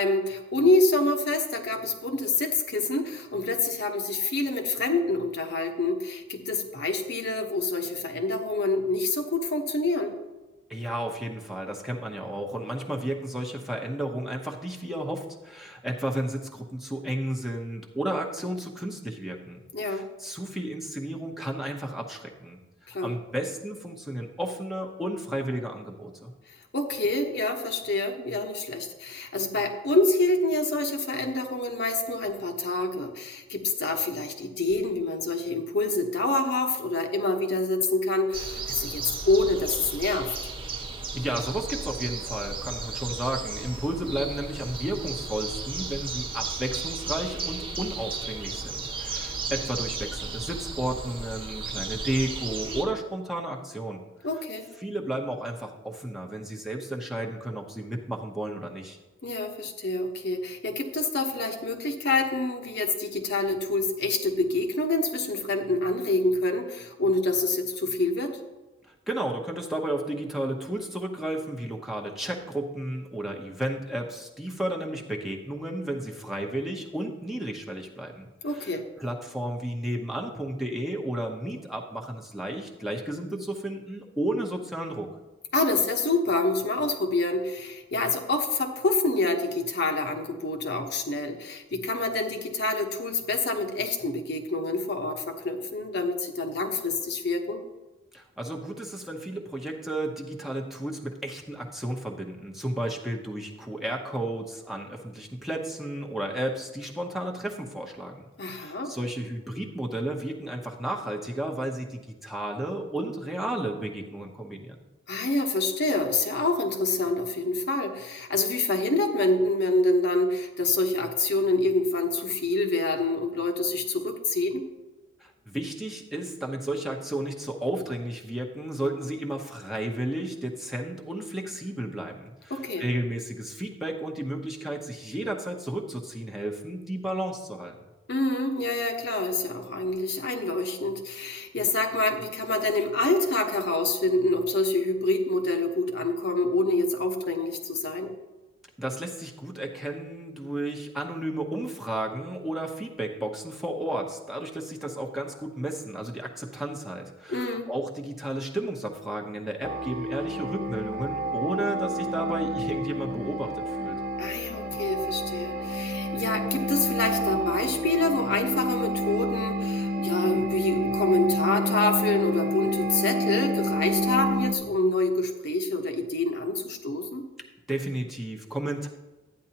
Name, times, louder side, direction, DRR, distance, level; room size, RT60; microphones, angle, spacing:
voice 1, 0.0-10.1 19.7-20.1 22.9-23.1 26.7-40.3 54.2-54.7 59.2-68.4 78.4-78.8 85.5-97.6 108.4-108.9 115.1-124.6 132.5-132.8 138.1-148.1 157.3-157.7 164.2-177.2, left 2 dB, 60° left, 4 dB, 1.1 m, -26 dB
voice 2, 10.7-22.6 23.0-26.3 41.1-54.0 54.8-59.0 68.9-78.7 79.0-85.1 98.1-114.8 125.2-137.8 148.8-164.0 177.7-178.9, right 1 dB, ahead, 0 dB, 0.9 m, -33 dB
Forest in Spring with distant traffic, 38.3-52.8, right 4 dB, 30° right, 1.0 m, -34 dB
sound 1, 159.6-174.5, equal, 50° right, 1.0 m, -29 dB
12.0 x 9.4 x 2.9 m, 1.1 s
head